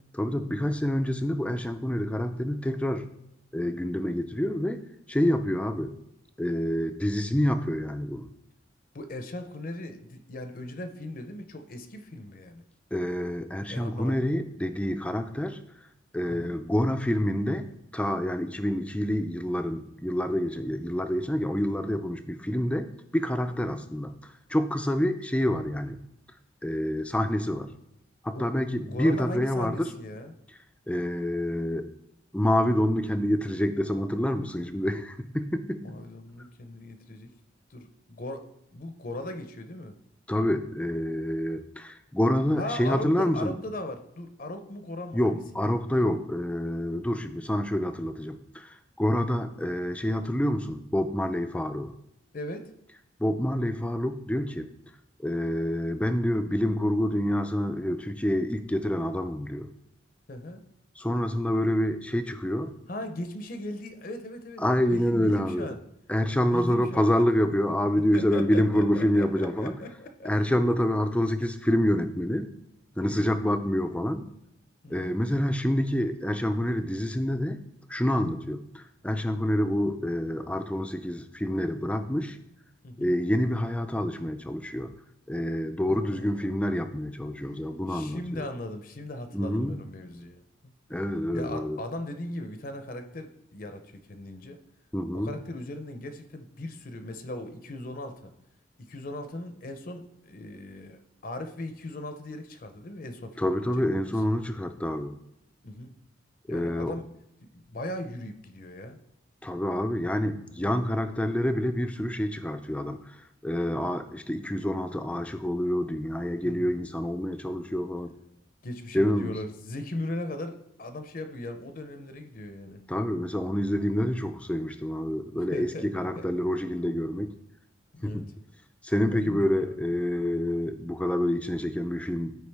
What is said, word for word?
Tabii, tabii. Birkaç sene öncesinde bu El Şampiyoneri karakterini tekrar, eee, gündeme getiriyor ve şey yapıyor abi, eee, dizisini yapıyor yani bunun. Bu Erşan Kuneri yani önceden filmdi değil mi? Çok eski film mi yani? Eee, Ben Erşan anlamadım. Kuneri dediği karakter, eee, Gora filminde ta yani iki bin ikili yılların yıllarda geçen yıllarda geçen derken o yıllarda yapılmış bir filmde bir karakter aslında. Çok kısa bir şeyi var yani, eee, sahnesi var. Hatta belki bir Gora'nın hangi dakikaya vardır. sahnesiydi ya? Eee, mavi donunu kendi getirecek desem hatırlar mısın şimdi? Mavi kendini getirecek. Dur. Gor bu Gora'da geçiyor değil mi? Tabii. Eee Gora'da Ha, şey hatırlar Arok'ta mısın? Arok'ta da var. Dur, Arok mu Gora mı Yok, hangisi? Arok'ta yok. Eee, dur şimdi sana şöyle hatırlatacağım. Gora'da eee şeyi hatırlıyor musun? Bob Marley Faruk. Evet. Bob Marley Faruk diyor ki eee, ben diyor bilim kurgu dünyasını diyor, Türkiye'ye ilk getiren adamım diyor. Hı hı. Sonrasında böyle bir şey çıkıyor. Ha, geçmişe geldi. Evet evet evet. Aynen Bildim öyle bildim abi. şu an. Erşan'la Bildim sonra şu an. pazarlık yapıyor. Abi diyor işte ben bilim kurgu filmi yapacağım falan. Erşan da tabii Artı on sekiz film yönetmeni. Hani sıcak bakmıyor falan. Ee, mesela şimdiki Erşan Kuneri dizisinde de şunu anlatıyor. Erşan Kuneri bu e, Artı on sekiz filmleri bırakmış. e, yeni bir hayata alışmaya çalışıyor. E, doğru düzgün filmler yapmaya çalışıyor. Mesela bunu Şimdi anlatıyor. anladım. Şimdi Hı hatırladım -hı. ben o mevzuyu. Evet Ya evet a- evet. adam dediğin gibi bir tane karakter yaratıyor kendince. Hı O -hı. karakter üzerinden gerçekten bir sürü mesela o iki yüz on altı. iki yüz on altının en son eee, Arif ve iki yüz on altı diyerek çıkarttı değil mi? En son Tabii filmini tabii en son çektiğimiz. onu çıkarttı abi. Hı hı. Yani Ee, adam bayağı yürüyüp gidiyor ya. tabii abi yani yan karakterlere bile bir sürü şey çıkartıyor adam. Ee, a- işte iki yüz on altı aşık oluyor, dünyaya geliyor, insan olmaya çalışıyor falan. Geçmişe Değil mi? gidiyorlar. Zeki Müren'e kadar adam şey yapıyor yani o dönemlere gidiyor yani. Tabii mesela onu izlediğimde de çok sevmiştim abi. Böyle eski karakterleri o şekilde görmek. Evet. Senin peki böyle eee, bu kadar böyle içine çeken bir film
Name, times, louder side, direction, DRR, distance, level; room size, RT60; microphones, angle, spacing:
voice 1, 0.1-3.1 3.5-4.8 5.1-5.9 6.4-8.3 12.9-15.6 16.1-24.1 24.5-26.0 26.6-27.7 28.2-29.9 30.9-31.9 32.3-36.0 40.3-43.6 45.1-51.9 53.2-54.7 55.2-59.7 61.0-62.7 64.6-65.7 66.1-69.8 70.2-72.5 73.0-74.3 74.9-77.6 77.9-82.4 83.0-84.9 85.3-88.5 89.3-89.8 90.9-91.8 94.9-95.4 103.4-105.2 106.5-107.0 109.4-113.2 113.4-118.1 118.9-119.4 122.9-127.3 128.0-128.3 128.8-132.3, equal, 5° left, 9 dB, 0.4 m, -27 dB
voice 2, 8.9-12.6 13.7-14.4 16.3-16.6 23.5-23.8 28.4-28.5 28.8-30.3 35.8-37.3 37.7-38.4 38.7-39.9 42.6-45.4 52.3-52.7 60.3-60.6 62.9-65.8 66.5-67.3 68.1-70.3 73.0-73.3 74.8-75.2 82.8-83.2 85.9-86.6 87.9-90.7 91.3-94.6 95.1-98.3 98.8-104.1 105.6-105.9 106.5-107.1 107.5-109.0 110.5-110.7 116.4-116.8 118.6-122.8 125.5-126.3 127.9-128.2 129.1-129.7, left 1 dB, 45° left, 8 dB, 0.6 m, -38 dB
13.0 x 4.7 x 3.4 m, 0.81 s
head